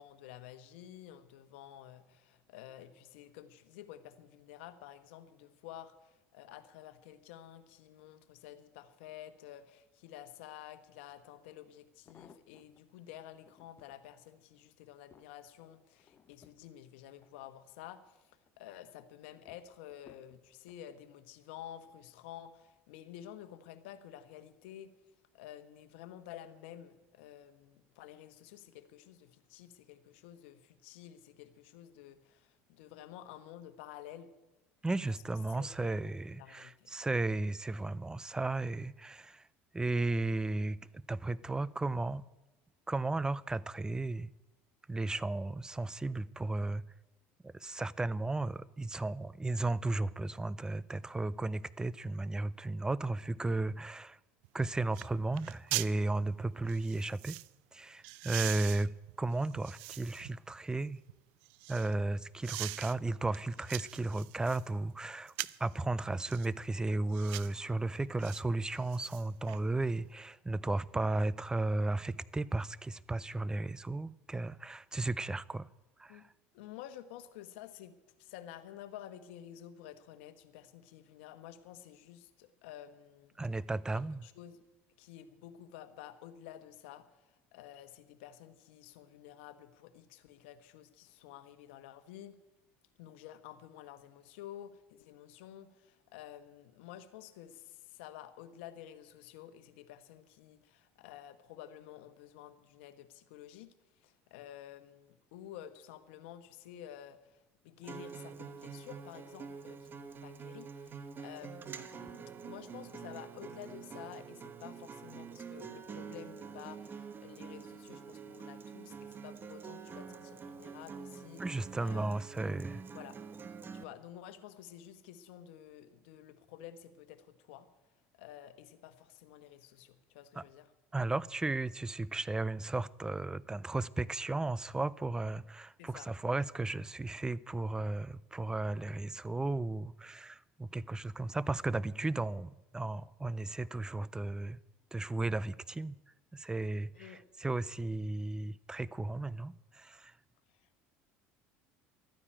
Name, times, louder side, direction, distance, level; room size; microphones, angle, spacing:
voice 1, 0.0-24.9 25.3-34.3 35.5-36.9 76.1-76.2 76.5-83.4 84.2-84.6 85.0-92.4 93.0-122.5 122.9-123.2 123.7-127.7 128.2-130.7 135.8-136.1 146.9-147.2 150.5-150.8, left 11 dB, 80° left, 1.2 m, -51 dB
sound 1, 11.1-11.2 11.8-12.8 13.3-14.0 14.5-18.0 18.4-18.8 19.5-20.8 21.6-22.0 22.3-22.4, left 7 dB, 35° left, 0.9 m, -63 dB
voice 2, 34.8-39.4 39.7-42.2 42.9-44.3 44.9-46.8 47.4-54.2 54.5-57.4 57.7-58.9 59.2-61.0 61.7-65.3 65.6-75.7 76.0-76.2 83.4-84.2 121.4-122.8 130.4-130.5 130.9-144.6 144.9-145.9 146.3-150.1, right 2 dB, 10° right, 0.5 m, -34 dB
sound 2, 54.4-54.5 54.9-55.1 55.4-55.9 56.7-57.5 58.0-60.3 60.8-61.9 62.4-62.9 63.3-64.7 65.3-65.7 66.3-66.5 67.1-67.6 68.2-68.4 68.8-69.6 69.9-70.0, right 21 dB, 75° right, 0.4 m, -41 dB
Acoustic guitar, 107.8-123.8, right 6 dB, 35° right, 1.1 m, -47 dB
13.0 x 9.8 x 8.7 m
supercardioid pair, 90°, 6 cm